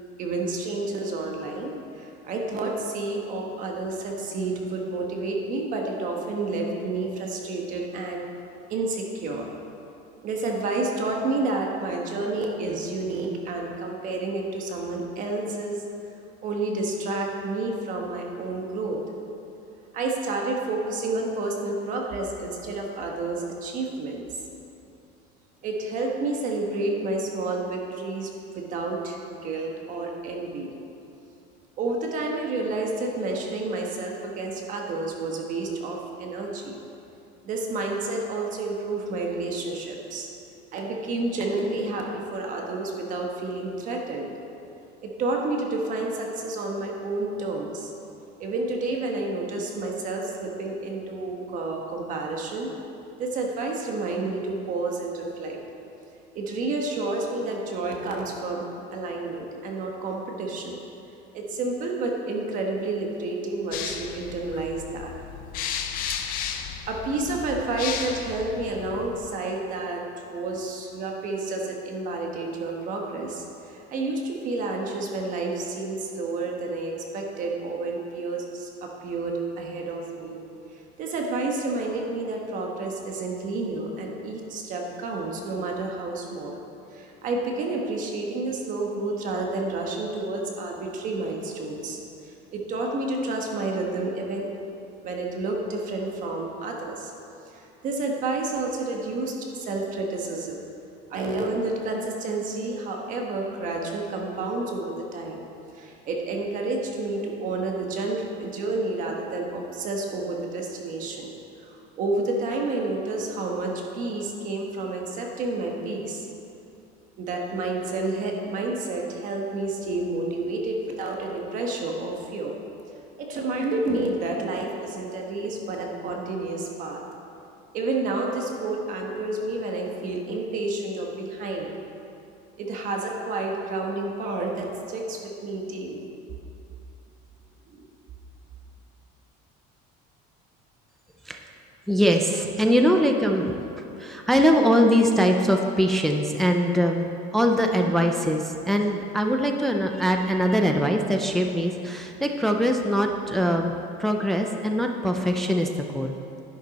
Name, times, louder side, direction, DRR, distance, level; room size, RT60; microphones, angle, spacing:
voice 1, 0.2-8.3 8.7-9.5 10.2-15.8 16.4-19.0 19.9-24.2 25.6-30.7 31.8-36.7 37.4-40.3 40.7-44.3 45.0-47.9 48.4-52.7 53.2-55.6 56.3-58.7 58.9-60.8 61.3-65.1 66.2-80.4 80.7-86.5 86.9-94.5 95.0-97.1 97.5-100.6 101.1-105.4 105.7-111.3 111.6-116.3 117.2-122.6 123.2-127.0 127.7-131.7 132.6-136.0 137.7-137.8, right 2 dB, 40° right, 1 dB, 1.2 m, -30 dB
sound 1, 63.7-69.3, left 8 dB, 45° left, 0.7 m, -34 dB
voice 2, 141.9-156.2, equal, ahead, 3 dB, 0.4 m, -22 dB
10.5 x 10.5 x 4.1 m, 2.7 s
cardioid pair, 165°, 21 cm